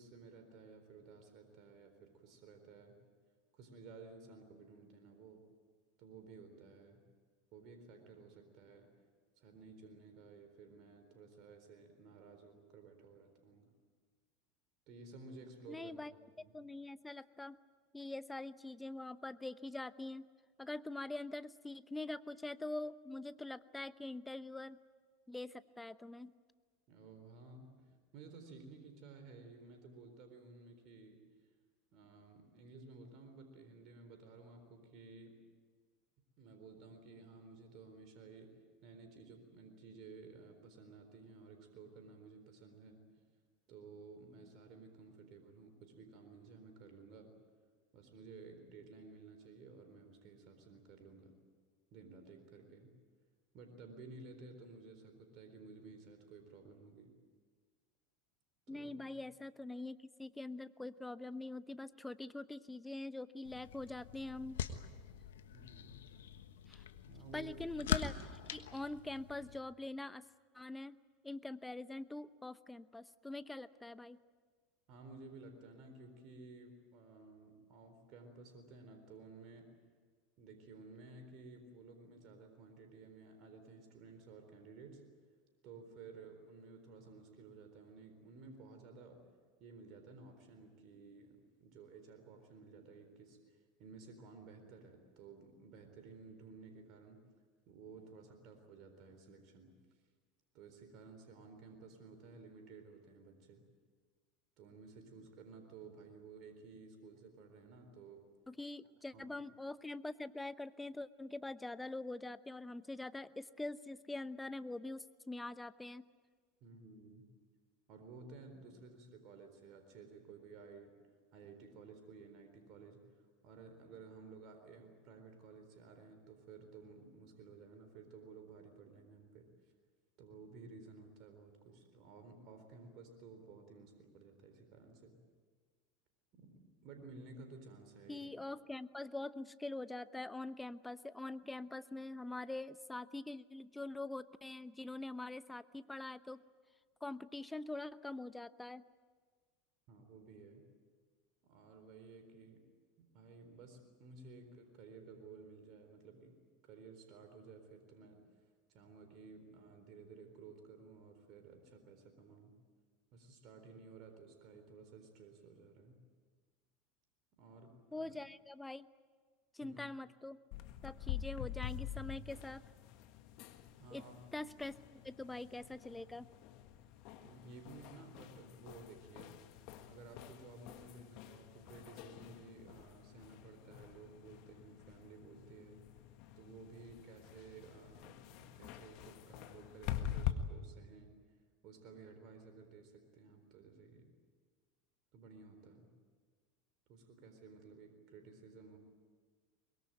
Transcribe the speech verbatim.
गुस्से में रहता है या फिर उदास रहता है या फिर खुश रहता है, खुश मिजाज इंसान को भी ढूंढते हैं ना वो, तो वो भी होता है, वो भी एक फैक्टर हो सकता है शायद नहीं चुनने का, या फिर मैं थोड़ा सा ऐसे नाराज़ होकर बैठा हो रहता हूँ। तो ये सब मुझे एक्सप्लोर नहीं भाई, मुझे तो नहीं ऐसा लगता कि ये सारी चीज़ें वहाँ पर देखी जाती हैं। अगर तुम्हारे अंदर सीखने का कुछ है तो मुझे तो लगता है कि इंटरव्यूअर ले सकता है तुम्हें। हाँ, मुझे तो सीखने की इच्छा है, मैं तो बोलता भी हूँ उनमें कि इंग्लिश में बोलता हूँ, बट हिंदी में बता रहा हूँ आपको कि मैं बोलता हूँ कि हाँ मुझे तो हमेशा ही नए नए चीज़ों चीज़ें पसंद आती हैं और एक्सप्लोर करना मुझे पसंद है, तो मैं सारे में कंफर्टेबल हूँ, कुछ भी काम मिल जाए मैं कर लूँगा, बस मुझे एक डेडलाइन मिलना चाहिए और मैं उसके हिसाब से मैं कर लूँगा दिन रात एक करके। बट तब भी नहीं लेते तो मुझे ऐसा होता है कि मुझे भी शायद कोई प्रॉब्लम होगी। नहीं भाई, ऐसा तो नहीं है, किसी के अंदर कोई प्रॉब्लम नहीं होती, बस छोटी छोटी चीज़ें हैं जो कि लैक हो जाते हैं हम पर। लेकिन मुझे लगता है कि ऑन कैंपस जॉब लेना आसान है in comparison two off campus. तुम्हें क्या लगता है भाई? हाँ मुझे भी लगता है ना, क्योंकि ऑफ कैंपस होते हैं ना तो उनमें देखिए उनमें है कि वो लोग में ज़्यादा क्वांटिटी में आ जाते हैं स्टूडेंट्स और कैंडिडेट्स, तो फिर उनमें थोड़ा सा मुश्किल हो जाता है, उन्हें उनमें बहुत ज़्यादा ये मिल जाता है ना ऑप्शन कि जो एचआर को ऑप्शन मिल जाता है कि किस इनमें से कौन बेहतर है, तो बेहतरीन ढूंढने के कारण वो थोड़ा सा टफ हो जाता है सिलेक्शन। तो इसी कारण से ऑन कैंपस में होता है लिमिटेड होते हैं बच्चे, तो उनमें से चूज़ करना, तो भाई वो एक ही स्कूल से पढ़ रहे हैं ना, तो क्योंकि जब हम ऑफ कैंपस अप्लाई करते हैं तो उनके पास ज़्यादा लोग हो जाते हैं और हमसे ज़्यादा स्किल्स जिसके अंदर है वो भी उसमें आ जाते हैं। और वो होते हैं दूसरे दूसरे कॉलेज से अच्छे से, कोई भी आई आई आई टी कॉलेज, कोई एन आई टी कॉलेज, और अगर हम लोग प्राइवेट कॉलेज से आ रहे हैं तो फिर तो मुश्किल हो जाएगा ना, फिर तो वो लोग भारी पड़ जाएंगे हम पे, तो वो भी रीज़न होता है बहुत कुछ। तो ऑफ ऑफ कैंपस तो बहुत ही मुश्किल पड़ जाता है इसी कारण से, बट मिलने का तो चांस है कि ऑफ कैंपस बहुत मुश्किल हो जाता है ऑन कैंपस से। ऑन कैंपस में हमारे साथी के जो लोग होते हैं जिन्होंने हमारे साथ ही पढ़ा है तो कंपटीशन थोड़ा कम हो जाता है। हाँ वो भी है, और वही है कि भाई बस मुझे एक करियर का गोल मिल जाए, मतलब कि करियर स्टार्ट हो जाए, फिर तो मैं चाहूँगा कि धीरे धीरे ग्रोथ करूँ और फिर अच्छा पैसा कमाऊँ। बस स्टार्ट ही नहीं हो रहा तो उसका ही थोड़ा सा स्ट्रेस हो जा रहा है। और हो जाएगा भाई, चिंता मत लो, सब चीज़ें हो जाएंगी समय के साथ। हाँ, इतना स्ट्रेस पे तो भाई कैसा चलेगा। ये भी ना वो देखिए, अगर आपको जॉब में सहना पड़ता है, लोग बोलते हैं, फैमिली बोलती है, तो वो भी कैसे कैसे कंट्रोल करें, उसको सहें, उसका भी एडवाइस अगर दे सकते हैं आप तो जैसे कि तो बढ़िया होता है। तो उसको कैसे मतलब एक क्रिटिसिज्म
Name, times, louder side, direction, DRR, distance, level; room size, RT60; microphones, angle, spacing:
voice 1, 0.0-3.0 3.5-5.4 6.0-7.0 7.5-8.9 9.4-13.7 14.9-16.0 16.4-16.5 26.9-27.8 28.1-31.2 31.9-35.4 36.4-38.5 38.8-43.0 43.7-47.3 47.9-51.3 51.9-52.9 53.5-57.1 58.7-59.3 65.5-66.0 67.1-67.6 74.9-79.7 80.4-85.0 85.6-89.2 89.6-97.2 97.7-99.7 100.5-103.6 104.6-108.3 109.1-109.3 116.6-117.3 117.9-120.9 121.3-123.0 123.4-129.5 130.2-135.2 136.3-138.3 149.9-150.6 151.4-152.6 153.0-156.3 156.6-158.2 158.7-162.5 163.1-166.0 167.4-168.1 169.6-169.8 173.8-174.2 177.2-179.4 179.9-185.8 186.4-191.1 191.6-194.1 195.1-195.9 196.9-198.8, right 4 dB, 55° right, 6 dB, 4.0 m, -55 dB
voice 2, 15.7-16.1 16.5-17.6 17.9-20.3 20.6-24.8 25.3-26.3 58.7-64.6 66.7-66.8 67.3-68.1 68.5-70.2 70.5-71.0 71.2-74.2 108.5-116.0 138.1-146.4 147.0-148.8 167.9-168.9 169.5-170.4 170.8-172.6 173.9-174.0 174.3-176.3, left 2 dB, 10° left, 14 dB, 0.9 m, -44 dB
sound 1, 63.4-69.6, left 9 dB, 80° left, 1.3 m, -43 dB
Walking with metalic noises, 170.5-190.3, left 11 dB, 60° left, 1.7 m, -46 dB
23.0 x 22.0 x 9.1 m, 1.5 s
hypercardioid pair, 85°, 0 cm